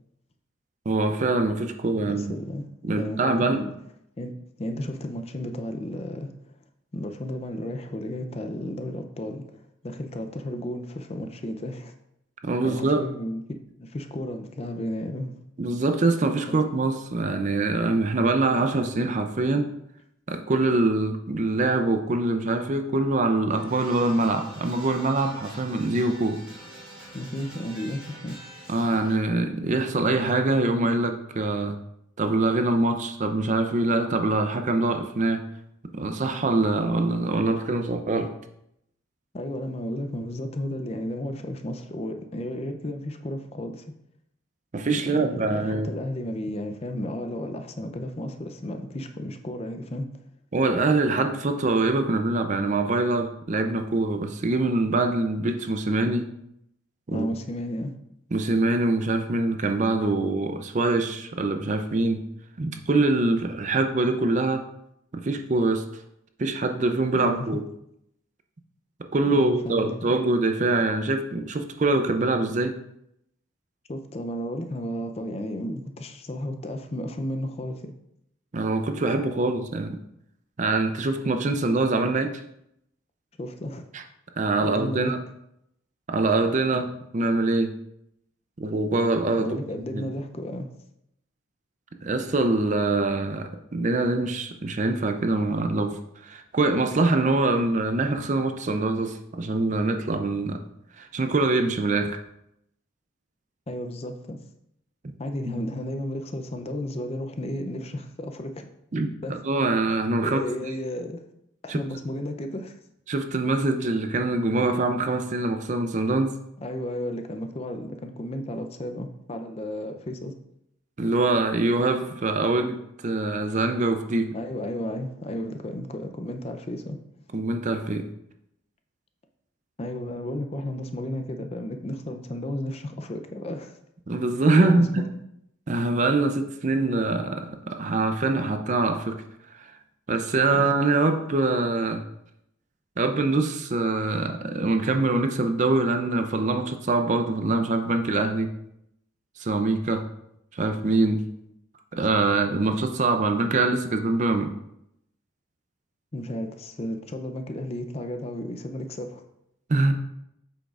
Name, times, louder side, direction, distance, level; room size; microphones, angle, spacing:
voice 1, 0.9-2.3 2.8-3.6 12.4-13.0 15.6-19.7 20.3-26.4 28.7-31.8 32.2-35.4 35.9-38.3 44.7-45.9 50.5-56.2 57.1-57.3 58.3-62.2 62.6-64.6 65.1-65.8 66.4-67.6 69.1-72.8 78.5-80.0 80.6-82.4 84.4-85.2 86.1-87.7 88.6-89.5 89.9-90.0 92.0-100.6 101.0-102.2 105.5-105.6 108.9-109.1 109.4-110.7 111.7-111.8 113.1-116.3 121.0-122.8 123.0-124.4 127.3-128.1 134.1-135.0 135.7-139.2 139.6-139.7 140.1-142.0 143.0-148.5 149.4-150.0 150.5-151.2 151.9-154.5 159.7-159.9, right 2 dB, 35° right, 0.5 m, -24 dB
voice 2, 1.9-2.7 3.0-3.7 4.2-6.5 6.9-11.9 12.6-13.4 13.8-15.3 16.5-16.6 27.1-28.4 39.3-43.9 45.1-50.1 57.1-57.9 67.1-67.5 69.3-70.1 73.9-77.9 83.4-83.9 84.6-85.2 89.4-90.7 103.7-104.4 105.2-108.7 109.2-109.4 110.2-111.2 111.6-112.8 116.6-120.3 124.3-127.0 129.8-133.7 134.6-135.1 140.5-140.7 156.1-159.2, left 1 dB, 30° left, 0.5 m, -33 dB
sound 1, 23.5-29.2, right 1 dB, 5° right, 2.2 m, -45 dB
8.1 x 6.2 x 2.4 m
head